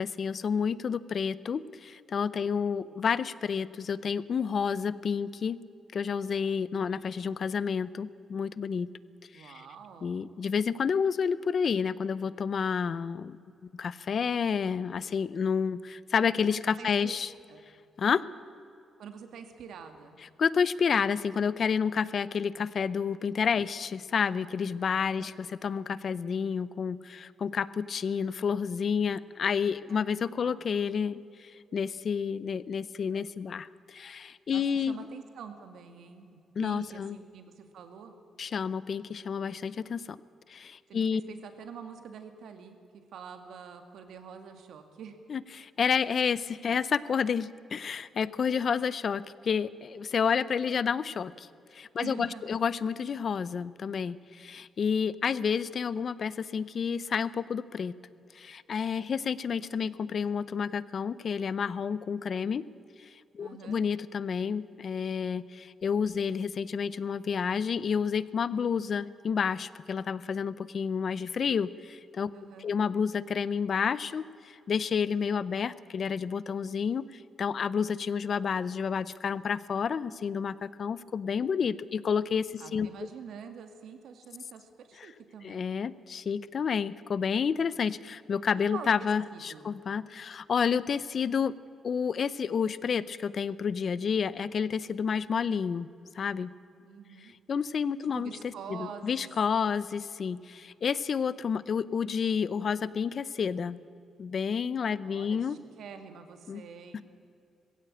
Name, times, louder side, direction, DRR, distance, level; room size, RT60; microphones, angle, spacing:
voice 1, 0.0-5.6 5.9-8.9 9.3-9.5 10.0-13.4 13.8-17.3 18.0-18.2 20.4-35.1 36.6-37.2 38.4-40.2 40.5-41.2 45.3-51.5 51.7-57.9 58.3-62.6 63.0-63.1 63.3-72.3 72.6-82.9 85.0-85.1 85.4-91.5 91.8-95.9 96.2-96.5 97.5-103.8 104.2-105.6 106.5-106.6, left 6 dB, 40° left, 18 dB, 0.6 m, -30 dB
voice 2, 9.3-10.2 16.5-17.1 17.5-17.6 19.0-20.2 25.0-25.3 29.9-30.6 34.5-38.2 40.9-42.8 43.1-45.2 52.0-52.6 63.4-63.8 72.3-72.7 82.6-85.7 88.7-89.7 96.8-97.3 98.1-99.3 105.0-107.0, right 7 dB, 70° right, 7 dB, 2.2 m, -46 dB
21.0 x 16.0 x 8.7 m, 2.6 s
cardioid pair, 160°, 0 cm